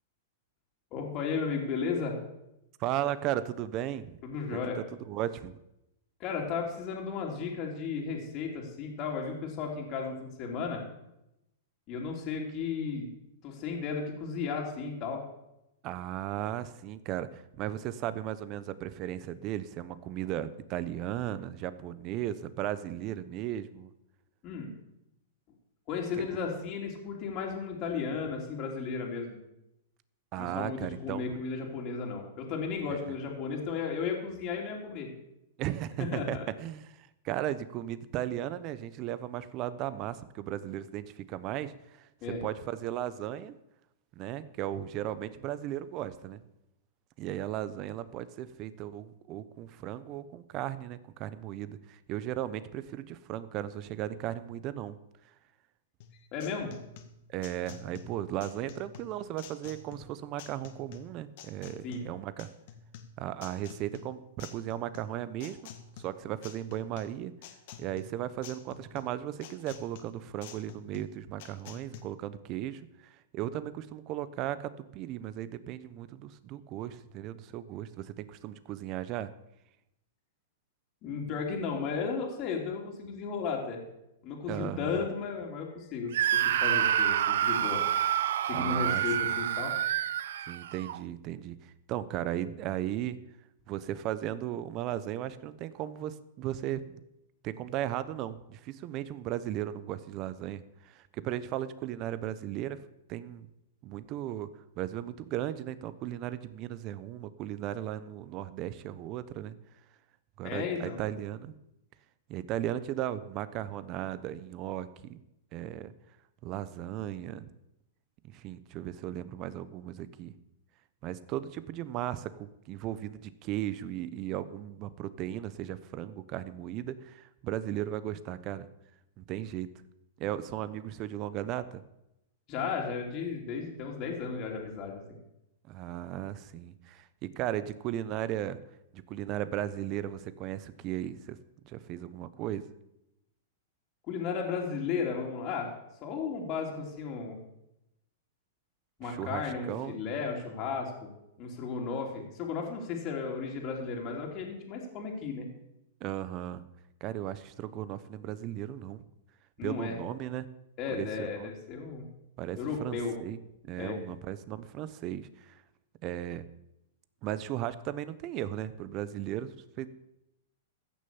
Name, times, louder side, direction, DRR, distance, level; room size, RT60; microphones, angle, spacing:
voice 1, 0.9-2.2 4.2-4.8 6.2-10.8 11.9-13.1 13.4-15.2 24.4-24.7 25.9-29.4 30.4-35.1 36.0-36.4 42.2-42.4 56.3-56.7 61.8-62.0 81.0-83.8 84.2-87.8 88.5-89.7 110.4-111.0 132.5-135.0 144.1-145.7 146.0-147.4 149.0-151.1 151.4-155.5 159.6-160.0 160.8-162.0 162.5-163.1 163.8-164.0, left 5 dB, 40° left, 0 dB, 3.0 m, -34 dB
voice 2, 2.8-4.2 4.5-5.5 15.8-23.9 26.1-26.2 30.3-31.3 32.9-33.1 35.6-42.1 42.4-43.5 44.2-46.4 47.2-55.0 57.3-62.5 63.2-65.6 66.0-67.3 67.8-79.3 84.5-85.0 88.5-89.3 90.5-93.2 93.7-97.0 97.4-102.8 103.1-103.5 103.8-109.5 110.4-111.6 112.3-115.2 115.5-115.9 116.4-117.5 118.3-120.3 121.0-128.7 129.2-129.7 130.2-131.8 135.7-138.6 138.9-141.4 141.6-142.6 149.0-150.0 156.0-156.6 157.0-159.0 159.6-160.5 160.9-161.6 162.4-163.4 163.6-165.6 166.0-166.4 167.2-169.9, right 12 dB, 40° right, 15 dB, 0.9 m, -36 dB
sound 1, 56.0-72.0, left 7 dB, 55° left, 1.8 m, -49 dB
Screaming, 86.1-91.0, right 11 dB, 70° right, 0.5 m, -28 dB
15.0 x 6.8 x 7.1 m, 0.86 s
hypercardioid pair, 135°, 0 cm